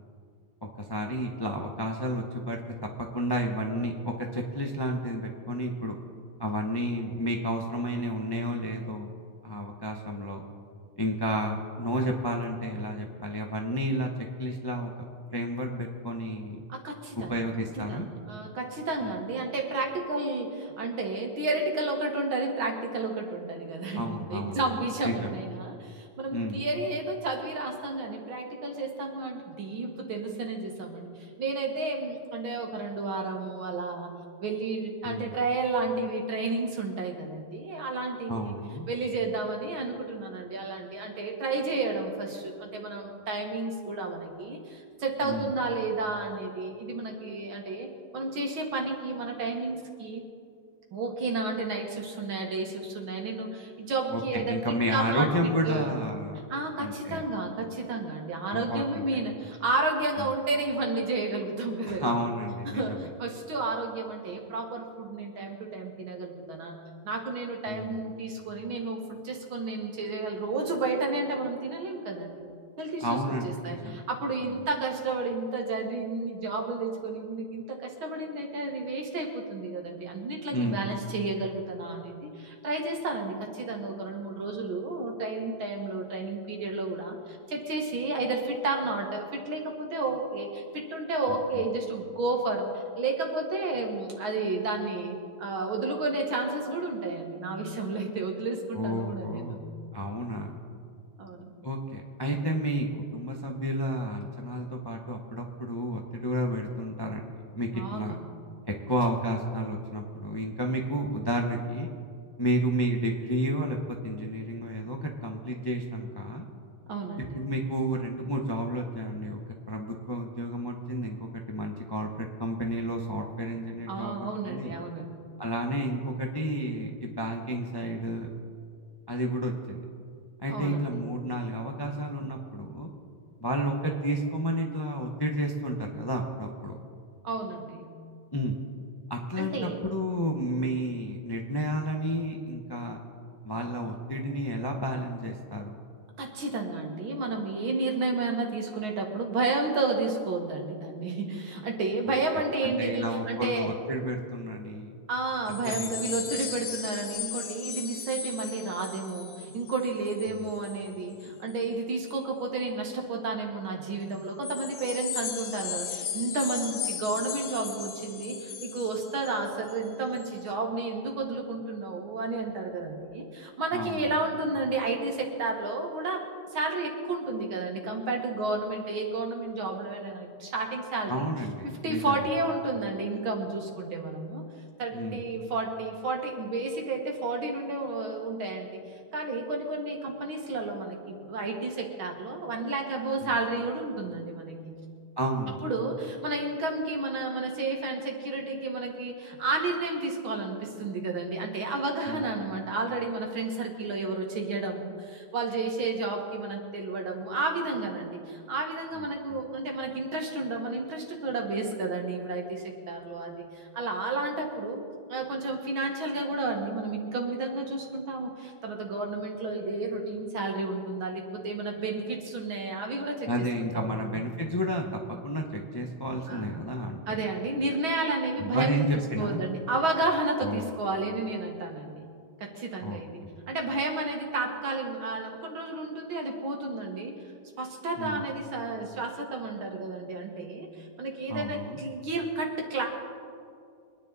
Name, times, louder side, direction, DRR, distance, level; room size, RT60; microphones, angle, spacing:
voice 1, 0.8-2.6 3.0-5.9 6.4-9.1 9.4-10.4 11.0-14.1 14.4-14.9 15.3-16.6 17.2-18.1 19.0-19.1 23.9-24.7 25.0-25.3 26.3-26.6 35.0-35.4 38.3-38.9 45.2-45.5 54.1-56.4 56.8-57.2 58.5-59.0 60.2-60.3 61.9-63.0 67.7-68.0 73.0-74.0 74.4-74.5 80.5-80.9 91.3-91.6 98.7-99.6 99.9-100.6 101.6-102.9 103.1-108.2 108.7-111.9 112.4-116.5 117.2-119.4 119.7-124.8 125.4-128.3 129.1-129.8 130.4-132.9 133.4-136.8 138.3-138.6 139.1-143.0 143.4-145.8 152.1-154.9 155.6-155.9 160.3-160.5 173.7-174.1 181.1-182.2 184.9-185.2 193.2-193.3 195.2-195.6 202.1-202.2 223.2-227.2 228.4-229.5 230.4-230.7 232.8-233.0 238.0-238.2 241.3-241.8, equal, 25° left, 2 dB, 0.5 m, -31 dB
voice 2, 16.7-17.4 17.8-38.5 38.9-47.9 48.1-50.2 50.9-56.0 56.5-62.3 62.6-66.7 67.0-72.5 72.8-92.7 93.0-99.6 101.2-101.5 107.7-108.2 116.9-117.4 123.9-125.1 130.5-131.0 137.2-137.9 139.4-139.8 146.2-153.7 155.1-176.2 176.5-181.3 181.8-184.4 184.8-188.8 189.1-194.8 195.6-214.8 215.1-223.3 223.7-224.1 226.3-226.5 227.1-232.1 232.4-233.2 233.5-237.1 237.6-242.9, right 3 dB, 85° right, 1 dB, 2.5 m, -31 dB
sound 1, 155.5-160.9 161.2-161.5 162.1-162.2 164.4-169.7 170.2-170.3, left 8 dB, 60° left, 1.2 m, -37 dB
24.5 x 9.9 x 4.1 m, 2.3 s
omnidirectional pair, 2.2 m